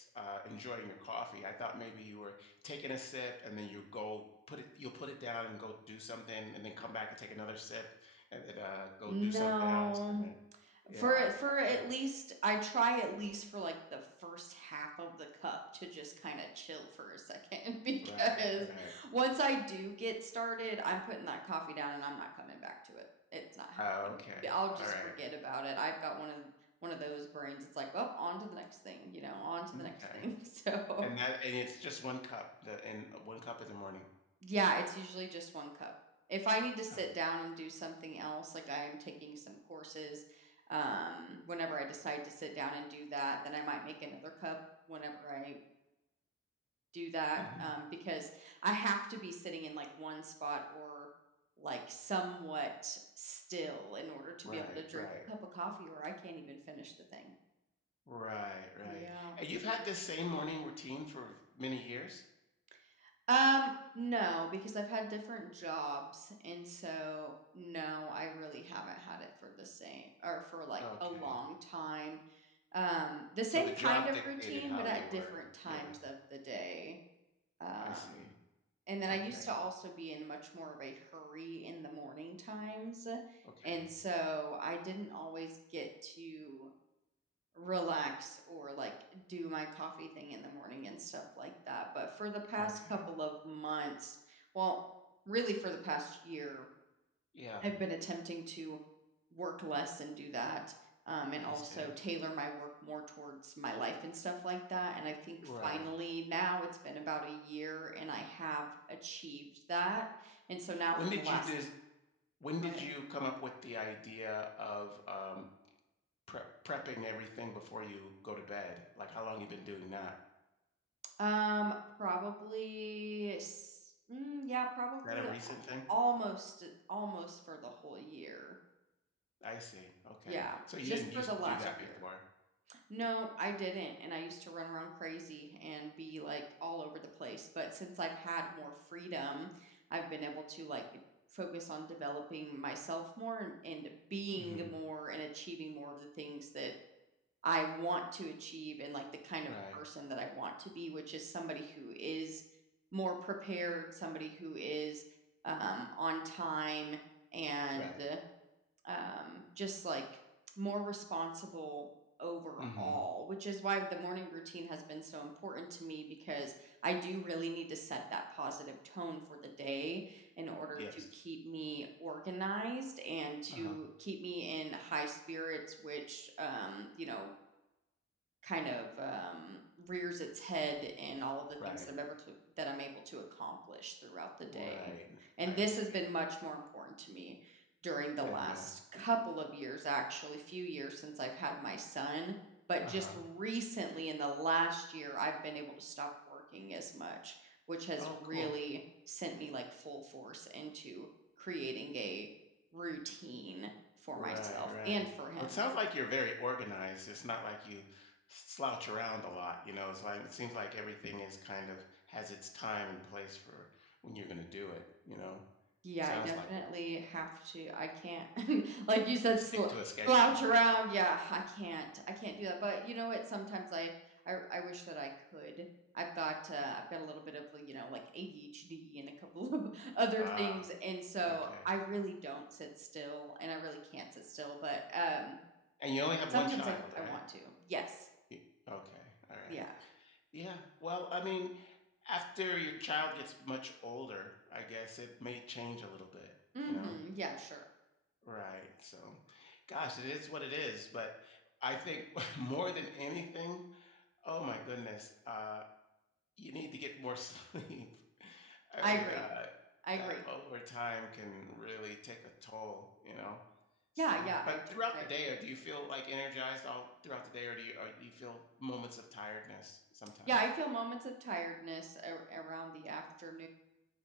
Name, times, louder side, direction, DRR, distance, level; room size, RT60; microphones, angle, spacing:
voice 1, 0.0-10.3 10.9-11.3 18.0-18.9 23.8-25.1 29.7-30.3 31.0-34.1 36.9-37.0 47.3-47.7 54.4-55.2 58.1-62.2 70.8-71.3 73.5-74.0 74.4-75.3 75.7-76.0 77.8-78.3 79.1-79.5 83.6-83.9 92.6-93.1 97.3-97.7 101.3-101.9 105.4-105.8 110.9-111.7 112.4-115.5 116.3-120.2 125.0-125.8 129.4-130.4 130.7-132.2 144.3-144.7 149.5-149.8 157.7-158.0 162.6-163.0 170.8-171.1 173.5-173.8 181.6-181.9 184.4-185.6 185.9-186.0 188.2-188.7 192.8-193.1 198.0-198.5 204.1-205.0 205.4-215.4 216.0-216.5 219.7-220.1 220.5-220.6 230.2-230.6 231.3-231.6 235.8-237.2 238.7-241.8 242.0-246.3 246.7-246.9 248.2-255.7 256.4-257.9 258.2-259.5 259.9-263.4 264.1-270.3, left 3 dB, 35° left, 5 dB, 0.4 m, -43 dB
voice 2, 9.1-10.2 10.6-23.0 23.3-23.8 24.4-26.5 26.8-30.3 30.6-31.0 34.4-35.9 36.3-44.6 44.9-45.6 46.9-51.1 51.6-57.3 58.8-59.4 63.0-72.2 72.7-77.0 77.6-78.3 78.9-83.2 83.6-86.7 87.6-94.7 95.3-96.7 97.6-98.8 99.3-100.6 101.1-111.4 112.6-112.8 121.2-123.8 124.1-125.3 125.9-128.6 130.3-131.9 132.7-140.8 141.3-146.7 147.4-152.4 152.9-155.0 155.4-157.0 157.3-158.2 158.8-160.0 160.6-161.9 162.2-177.3 178.4-182.1 182.6-184.9 185.4-192.3 192.7-198.8 199.1-201.1 201.4-202.3 202.7-203.7 204.0-205.5 215.8-219.8 220.1-223.9 224.3-225.7 225.9-235.4 236.3-237.9 239.5-239.8 246.5-247.6 258.8-259.2 259.9-260.2 264.0-264.6 264.9-265.0 270.3-273.5, right 3 dB, 40° right, 5 dB, 0.4 m, -39 dB
4.4 x 3.0 x 2.7 m, 0.91 s
head